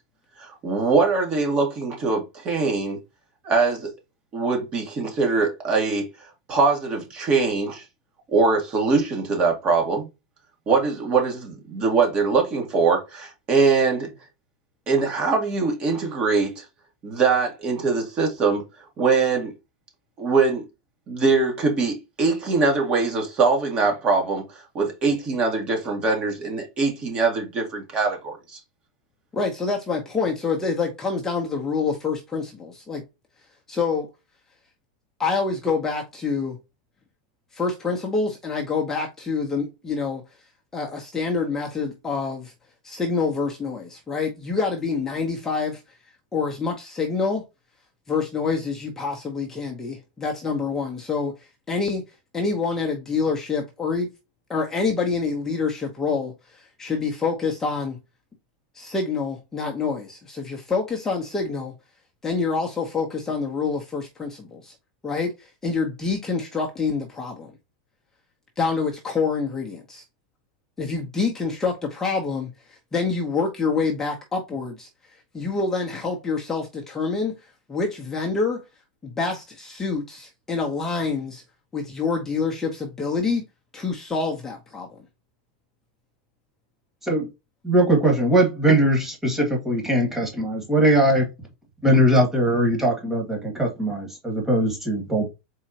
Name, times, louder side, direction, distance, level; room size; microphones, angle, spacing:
voice 1, 0.4-3.0 3.4-3.9 4.3-6.1 6.5-7.8 8.3-10.1 10.7-14.1 14.9-16.6 17.0-18.6 19.0-19.5 20.2-20.6 21.1-24.5 24.8-28.6, right 4 dB, 30° right, 1.8 m, -22 dB
voice 2, 29.3-33.0 33.7-34.1 35.2-36.6 37.5-40.2 40.7-42.5 42.8-45.8 46.3-47.4 48.1-51.3 51.7-52.0 52.3-54.1 54.5-58.0 58.7-61.7 62.2-64.7 65.0-67.5 68.6-70.0 70.8-74.9 75.3-77.4 77.7-78.6 79.0-81.4 81.7-83.4 83.7-85.0, left 4 dB, 15° left, 0.9 m, -26 dB
voice 3, 87.6-91.3 91.8-95.3, right 1 dB, 10° right, 1.9 m, -20 dB
4.3 x 3.6 x 2.8 m
supercardioid pair, 135°, 3 cm